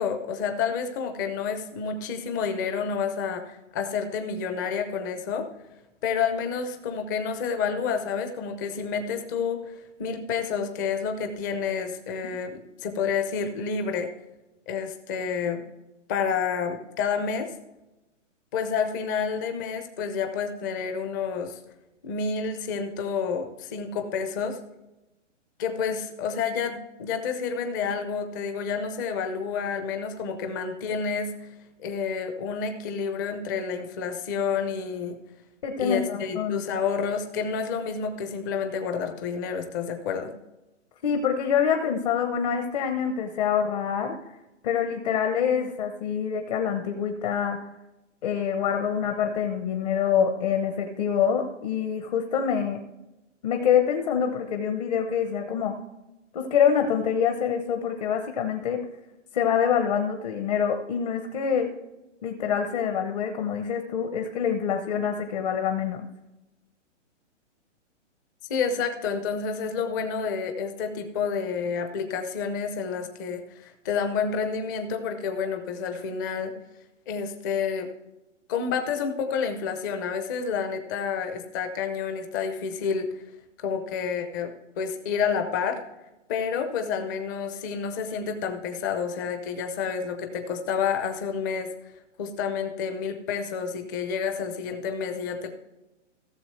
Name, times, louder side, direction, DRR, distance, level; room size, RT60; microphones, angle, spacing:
voice 1, 0.0-5.5 6.0-14.1 14.7-15.6 16.1-17.5 18.5-21.6 22.0-24.6 25.6-31.5 31.8-35.2 35.8-40.3 68.5-76.5 77.1-77.9 78.5-83.1 83.6-85.8 86.3-91.7 92.2-95.5, left 6 dB, 15° left, 6 dB, 0.7 m, -29 dB
voice 2, 35.6-36.6 41.0-44.2 44.6-47.6 48.2-52.8 53.4-55.7 56.3-58.8 59.3-61.7 62.2-66.1, left 7 dB, 35° left, 4 dB, 1.0 m, -25 dB
16.5 x 7.2 x 3.3 m, 0.98 s
hypercardioid pair, 160°, 37 cm